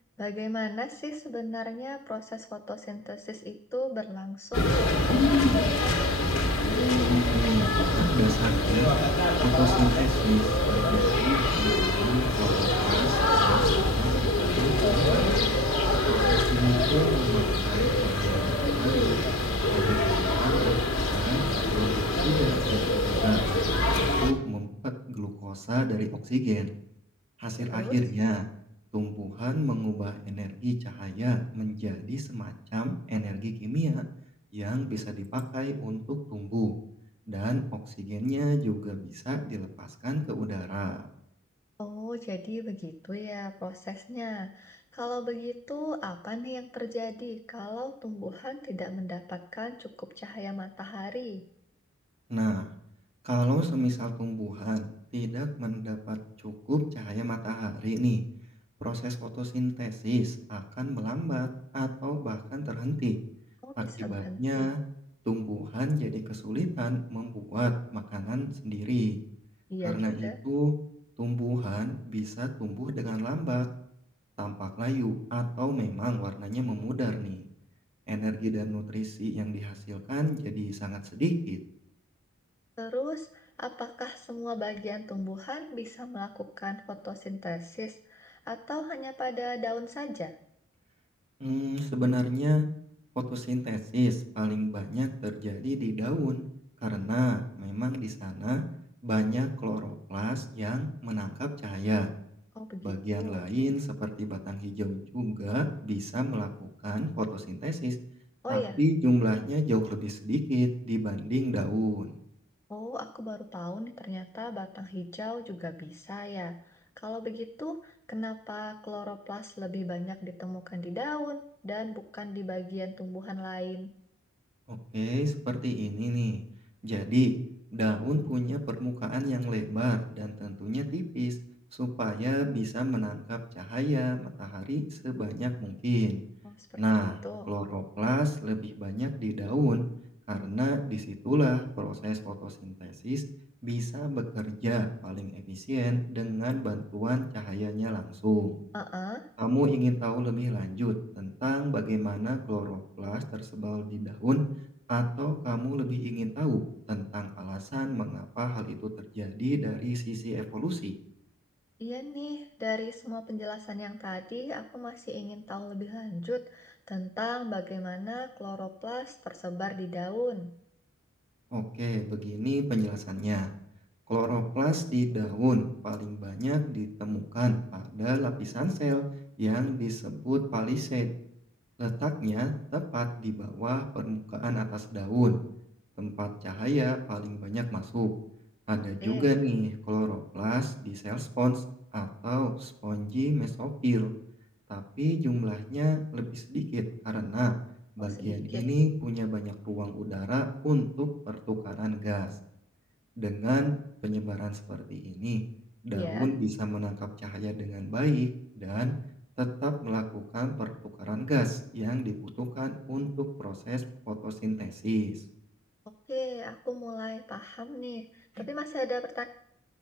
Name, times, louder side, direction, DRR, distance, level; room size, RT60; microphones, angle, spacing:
voice 1, 0.2-6.0 16.1-16.4 27.7-28.0 41.8-51.4 63.6-64.7 69.7-70.4 82.8-90.3 102.5-102.9 103.1-103.4 108.4-108.8 112.7-123.9 136.4-136.7 137.2-137.5 148.7-149.3 161.8-170.5 189.0-189.3 198.0-198.6 205.9-206.3 216.1-219.2, left 1 dB, 15° left, 7 dB, 0.4 m, -37 dB
sound 1, 4.5-24.3, left 2 dB, 80° left, 1.2 m, -25 dB
voice 2, 7.1-8.9 9.4-15.3 16.0-19.2 19.7-20.8 21.1-23.4 23.9-26.7 27.4-28.5 28.9-34.0 34.5-36.7 37.3-37.6 38.0-41.1 52.3-52.7 53.2-56.2 56.4-58.2 58.8-61.5 61.7-63.2 63.8-64.8 65.2-69.2 69.8-70.7 71.2-73.7 74.4-77.5 78.1-81.6 91.4-92.6 93.1-96.4 96.8-98.6 99.0-102.1 102.8-108.0 108.5-112.1 124.7-126.4 126.8-127.4 127.7-131.4 131.8-136.2 136.8-139.8 140.3-143.2 143.6-148.6 149.4-154.4 154.9-158.9 159.1-160.9 171.5-173.5 174.1-179.0 179.4-181.1 181.8-185.4 186.0-188.1 188.7-191.6 191.9-194.1 194.7-197.5 198.0-202.3 203.2-203.8 204.0-205.4 205.8-208.3 208.6-208.9 209.4-210.7 211.0-215.1 218.4-218.5, equal, 30° right, 3 dB, 1.3 m, -30 dB
13.0 x 5.6 x 5.8 m, 0.74 s
head